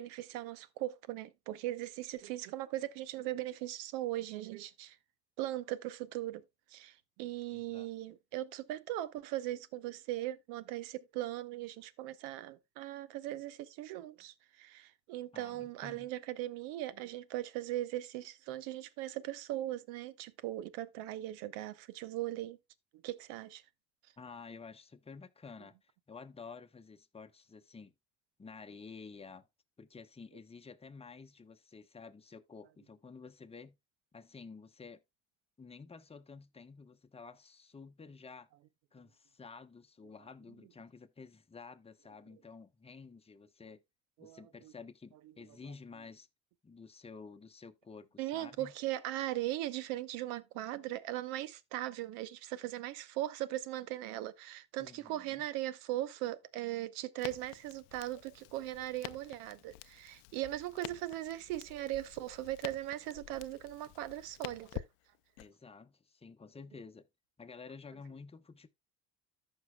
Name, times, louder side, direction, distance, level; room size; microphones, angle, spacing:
voice 1, 0.0-5.0 5.4-6.4 6.7-22.6 23.0-23.6 44.2-44.7 48.2-64.8, right 14 dB, 80° right, 0.8 m, -39 dB
voice 2, 7.5-7.9 15.3-16.1 24.2-27.9 28.4-29.5 29.8-33.8 34.1-35.0 35.6-38.5 38.9-43.8 44.2-46.3 46.6-48.7 54.8-55.4 65.4-67.1 67.4-68.7, left 4 dB, 15° left, 1.0 m, -51 dB
Crackle, 57.2-65.5, left 18 dB, 85° left, 0.6 m, -49 dB
14.0 x 5.5 x 2.2 m
supercardioid pair, 85°, 34 cm